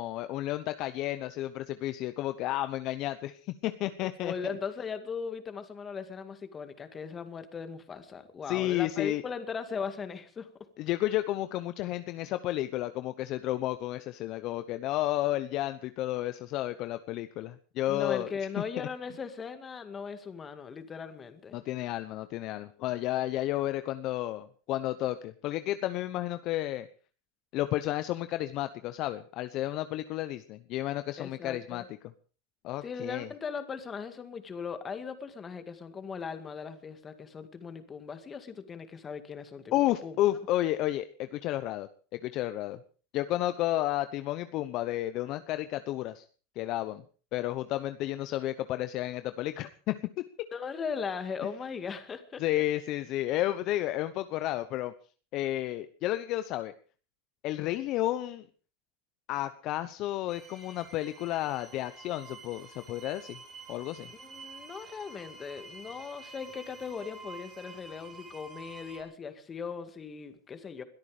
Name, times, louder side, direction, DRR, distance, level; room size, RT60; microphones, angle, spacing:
voice 1, 0.0-3.4 3.6-4.3 8.5-9.2 10.8-18.3 18.8-18.9 21.5-26.9 27.5-31.8 32.6-33.3 39.7-41.9 42.2-42.8 43.1-46.2 46.6-47.0 47.3-50.0 52.4-54.9 55.3-56.7 57.4-58.4 59.3-63.4 63.7-64.1, left 15 dB, 45° left, 11 dB, 0.9 m, -32 dB
voice 2, 4.2-10.5 17.9-21.6 31.2-31.9 32.8-40.1 50.5-52.4 64.1-70.8, left 6 dB, 20° left, 9 dB, 2.1 m, -38 dB
sound 1, 60.3-69.0, right 4 dB, 20° right, 4.2 m, -49 dB
22.0 x 13.0 x 5.0 m, 0.39 s
supercardioid pair, 150°, 0 cm